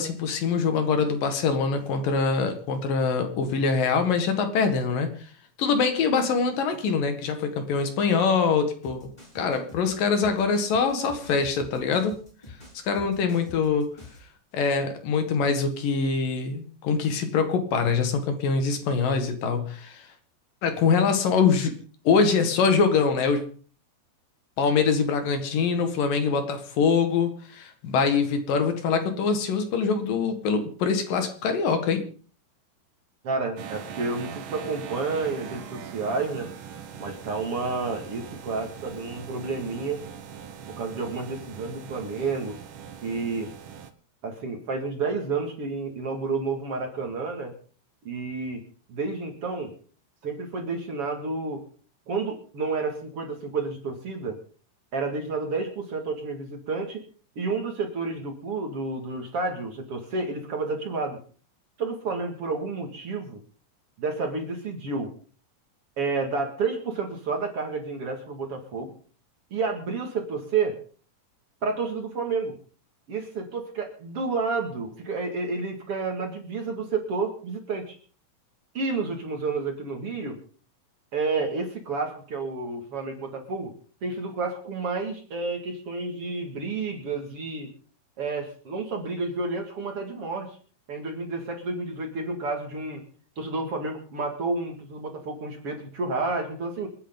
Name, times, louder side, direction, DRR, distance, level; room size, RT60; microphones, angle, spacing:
voice 1, 0.0-5.1 5.6-9.1 9.3-12.2 12.9-13.9 14.5-20.1 20.6-21.7 22.0-23.4 24.6-32.0, left 5 dB, 70° left, 7 dB, 3.4 m, -24 dB
sound 1, 8.8-14.3, left 2 dB, 10° left, 4.7 m, -47 dB
voice 2, 33.2-36.5 37.0-40.0 40.8-42.6 43.0-43.5 44.2-47.5 48.0-48.6 48.9-49.7 50.2-51.6 52.1-54.4 54.9-57.0 57.4-61.2 61.8-63.4 64.0-65.1 66.0-68.9 69.5-70.8 71.6-72.5 73.1-78.0 78.7-80.4 81.1-83.7 84.0-87.7 88.2-90.6 90.9-93.0 93.4-96.9, right 4 dB, 45° right, 3 dB, 2.8 m, -30 dB
sound 2, 33.6-43.9, right 7 dB, 90° right, 1.1 m, -41 dB
28.0 x 9.9 x 3.9 m, 0.41 s
omnidirectional pair, 4.1 m